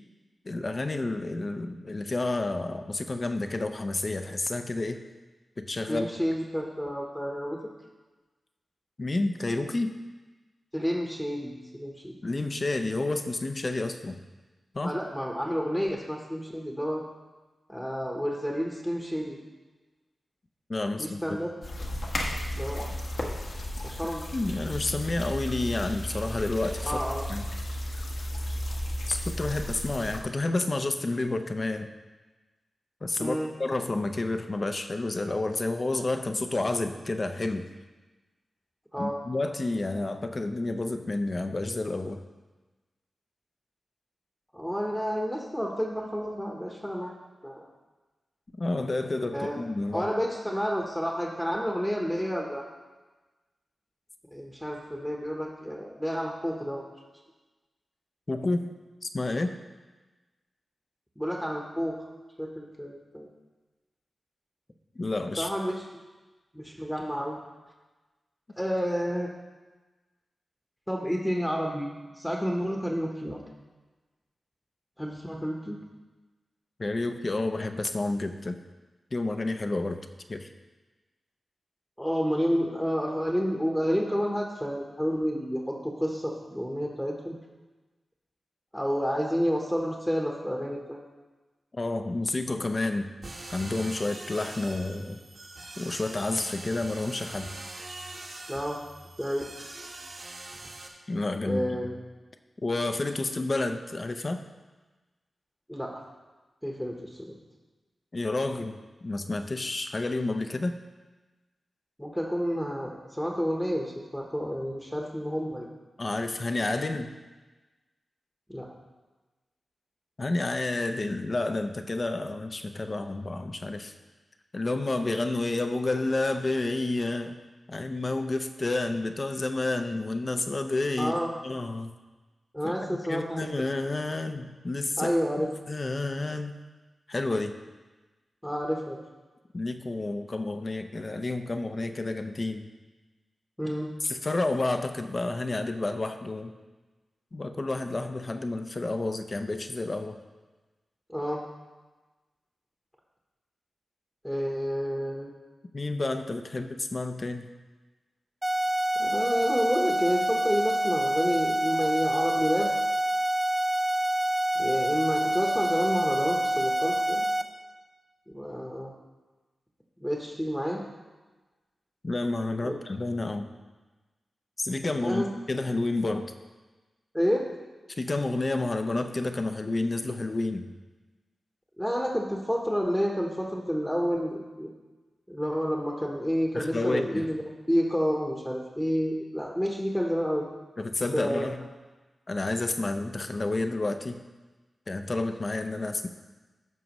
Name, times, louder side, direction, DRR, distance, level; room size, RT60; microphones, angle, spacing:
voice 1, 0.4-5.0 5.6-6.1 9.0-9.9 12.2-14.2 14.7-14.9 20.7-21.4 24.3-27.0 27.3-27.5 29.1-31.9 33.0-37.7 39.0-42.2 48.6-50.1 58.3-58.7 59.0-59.5 65.0-65.5 76.8-78.6 79.1-80.0 80.3-80.5 91.7-93.1 93.5-95.2 95.8-97.5 101.1-101.6 102.6-104.4 108.1-110.8 116.0-117.1 120.2-123.9 124.5-127.4 127.7-131.1 131.4-131.9 132.6-135.1 135.7-136.6 137.1-137.5 139.5-142.7 144.0-146.5 147.3-150.2 155.7-157.5 172.0-173.5 174.6-176.3 178.0-180.7 186.5-187.3 190.8-191.6 192.3-194.2 194.9-196.1, left 2 dB, 35° left, 7 dB, 0.6 m, -30 dB
voice 2, 5.8-7.6 10.7-12.2 14.8-17.0 17.7-19.4 21.0-21.5 22.6-22.9 23.8-24.3 26.8-27.3 33.2-33.5 38.9-39.2 44.5-47.1 47.4-47.7 49.3-49.6 49.9-52.6 54.3-56.8 61.2-62.0 62.4-63.3 65.4-65.8 66.5-67.4 68.6-69.3 70.9-71.9 72.2-73.4 75.0-75.8 82.0-87.3 88.7-91.0 98.5-98.8 99.2-99.5 101.5-101.9 105.7-106.0 106.6-107.4 112.0-115.7 118.5-118.7 131.0-131.3 132.5-133.5 135.0-135.5 138.4-139.0 143.6-143.9 151.1-151.4 154.2-155.3 159.0-162.7 164.6-167.3 168.3-168.9 170.0-170.8 172.6-172.8 175.0-175.3 177.1-177.5 181.8-184.7 185.3-187.4 187.7-190.5 191.1-191.5, equal, 5° left, -1 dB, 1.0 m, -30 dB
sound 1, 21.6-30.2, equal, 65° left, 1.3 m, -34 dB
sound 2, 93.2-100.9, right 2 dB, 50° right, 1.3 m, -43 dB
sound 3, 158.4-167.4, right 1 dB, 10° right, 0.5 m, -27 dB
14.5 x 6.1 x 3.0 m, 1.2 s
wide cardioid pair, 105°, 0 cm